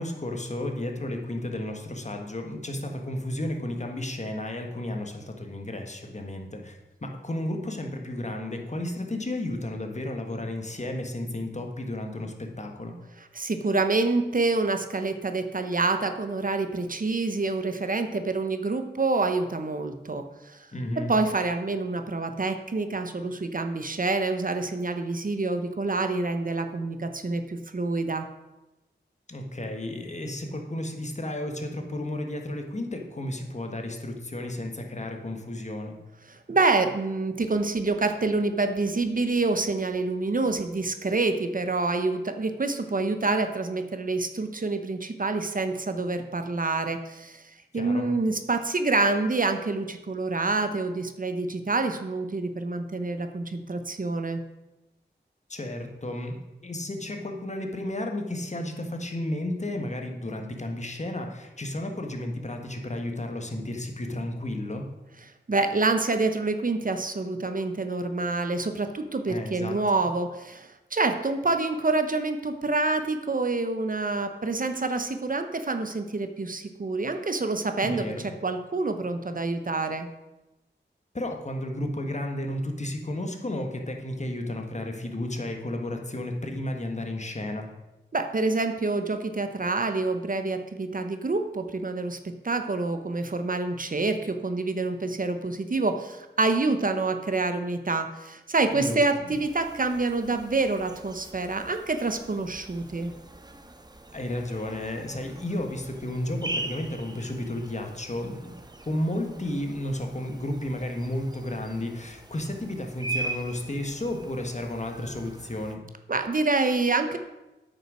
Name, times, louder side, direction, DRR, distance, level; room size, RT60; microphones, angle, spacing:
voice 1, 0.0-12.9 20.7-21.1 29.3-36.0 47.7-48.1 55.5-64.9 69.3-69.8 77.8-78.3 81.1-87.7 98.7-99.0 104.1-108.5 108.9-115.8, left 1 dB, 40° left, 3 dB, 1.5 m, -33 dB
voice 2, 13.3-20.7 21.0-28.3 36.3-54.4 65.5-80.1 88.1-92.2 92.4-103.1 116.1-117.2, right 3 dB, 45° right, 7 dB, 0.9 m, -27 dB
sound 1, 99.3-115.8, right 2 dB, 20° right, 0.9 m, -41 dB
8.7 x 6.4 x 6.2 m, 1.0 s
wide cardioid pair, 70°, 19 cm